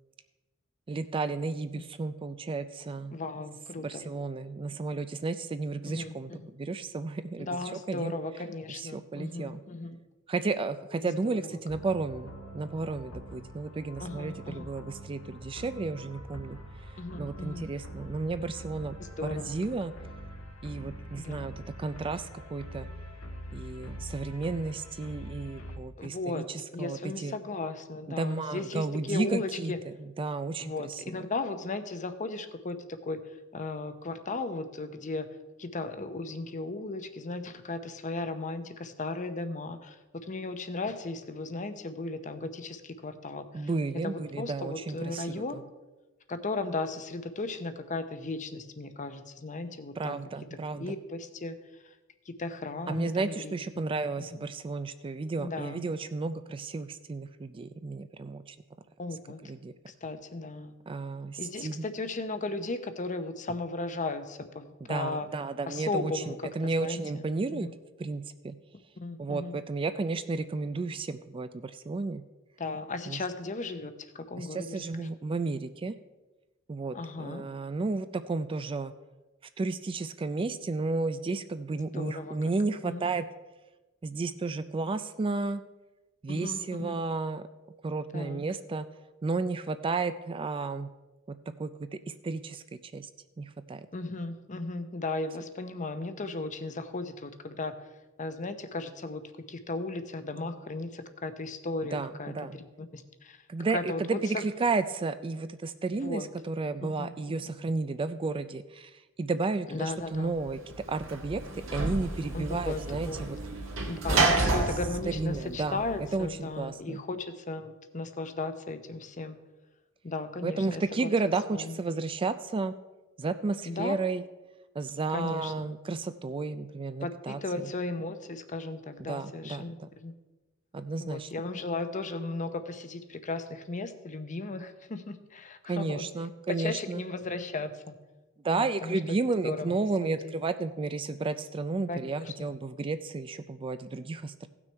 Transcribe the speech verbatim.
Летали на Ибицу, получается, Вау, с круто. Барселоны на самолете, знаете, с одним Мгм, рюкзачком такой. мгм. Берешь с собой Да, рюкзачок один здорово, и всё, конечно. полетел. Мгм, мгм. Хотя, а, хотя думали, кстати, на Здорово. пароме на пароме доплыть, но в итоге на Ага, самолете то ли ага. было быстрее, то ли дешевле, я уже не помню. Но Мгм, вот мгм. интересно. Но меня Барселона Здорово. поразила. И вот, не знаю, вот это контраст какой-то и современности, и какого-то Вот, исторического. я с Вот вами эти согласна, да. дома Здесь есть такие Гауди улочки. какие-то. Да, очень Вот. красиво. Иногда, вот знаете, заходишь в какой-то такой, э, квартал, вот, э, где какие-то, э, узенькие улочки, знаете, какая-то своя романтика, старые дома. Вот мне очень нравится, если вы знаете, были там готический квартал. Были, Это вот были, да, просто вот, очень э, красиво район, там. в котором, да, сосредоточена какая-то вечность, мне кажется. Знаете, вот там Правда, какие-то правда. крепости, какие-то А мне храмы там знаете, что еще есть. понравилось в Мгм. Барселоне, что я видела? Я Да. видела очень много красивых, стильных людей. Мне прям очень понравилось, как Вот, люди, кстати, да. а, И здесь, стиль. кстати, очень много людей, которые вот самовыражаются по Да, да, да, мне это по-особому очень это как-то, мне очень знаете. импонирует, Мгм. в принципе. Мгм, Вот, мгм. поэтому я, конечно, рекомендую всем побывать в Барселоне, Да. А потому сейчас что где вы живете? В А каком сейчас городе, я живу в расскажите? в Америке. Вот, Ага. э, ну, вот таком тоже в туристическом месте, но здесь как бы н не х Здорово мне как. не Мгм. хватает. Здесь тоже классно, Мгм, мгм. весело, курортное Так. место, но не хватает, а, вот такой какой-то исторической части, не хватает. Мгм, мгм. Да, я Всё. вас понимаю. Мне тоже очень заходит, вот когда, э, знаете, кажется, вот в каких-то улицах, домах хранится какая-то история, Да, какая-то да. древность, Когда какая-то и вот когда вот сох перекликается и вот эта старинность, Вот. которая была, Мгм, её мгм. сохранили, да, в городе, и добавили туда что-то Да-да-да. новое, какие-то арт-объекты, и они не перебивают, Вот, знаете, вот вот. Да, всё это гармонично старинное. Да, это сочетается, очень да, и классно. хочется вот наслаждаться этим всем. Да, Поэтому конечно, в я таких согласна городах с хочется вами. возвращаться за Да. атмосферой, Конечно. за красотой, например, Подпитывать напитаться. свои эмоции, скажем так. Да, Да, да, совершенно да. верно. Вот. Я Однозначно. вам желаю тоже много посетить прекрасных мест, любимых. Вот. Конечно, Почаще к конечно. ним возвращаться. Да, и к Потому что это любимым, и к здорово на новым, и самом деле. открывать, например, если брать страну, например, я Конечно. хотела бы в Греции еще побывать, в других островах.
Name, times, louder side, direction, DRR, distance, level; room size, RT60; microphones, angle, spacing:
voice 1, 0.9-3.2 3.8-7.5 7.9-8.1 8.7-9.6 10.3-19.0 19.2-19.9 20.6-22.9 23.5-27.3 28.2-31.0 43.5-45.6 50.0-51.0 52.9-58.6 59.4-59.7 60.9-61.8 64.9-67.7 68.0-68.6 69.2-72.2 73.1-73.2 74.4-76.0 76.7-78.9 79.6-83.3 84.0-85.6 86.2-87.4 87.8-88.9 89.2-90.9 91.3-93.1 93.4-93.9 101.9-102.5 103.5-111.4 111.7-113.4 114.1-114.3 115.1-117.0 120.4-122.7 123.2-124.2 124.7-127.7 129.1-129.9 130.7-131.3 135.7-137.0 138.4-144.5, right 3 dB, 25° right, 11 dB, 0.3 m, -33 dB
voice 2, 3.1-4.1 5.9-6.4 7.4-10.0 11.0-11.4 14.0-14.7 17.0-17.7 19.0-19.6 21.1-21.4 26.0-26.5 26.7-29.8 30.6-33.2 33.5-35.3 35.6-43.7 44.0-45.6 46.3-50.2 50.8-52.0 52.3-54.0 54.3-54.4 55.4-55.8 59.0-59.4 59.9-60.7 61.4-65.3 65.7-67.7 69.0-69.6 72.6-75.1 76.9-77.4 81.9-82.4 82.8-83.1 86.3-87.0 88.1-88.4 93.9-97.7 98.2-99.2 99.5-102.6 102.9-103.5 103.7-104.4 105.9-106.3 106.8-107.5 109.7-110.3 112.3-113.3 113.9-119.4 120.0-120.8 121.5-121.8 123.6-124.0 125.1-125.7 127.0-129.7 130.0-130.1 131.0-136.1 136.5-138.0 138.5-139.2 139.4-140.4 141.9-142.5, left 3 dB, 35° left, 9 dB, 0.8 m, -36 dB
sound 1, 11.7-25.8, equal, 80° left, 1.6 m, -44 dB
Sliding door / Slam, 110.4-116.2, right 3 dB, 65° right, 1.8 m, -30 dB
16.0 x 6.2 x 4.4 m, 1.1 s
head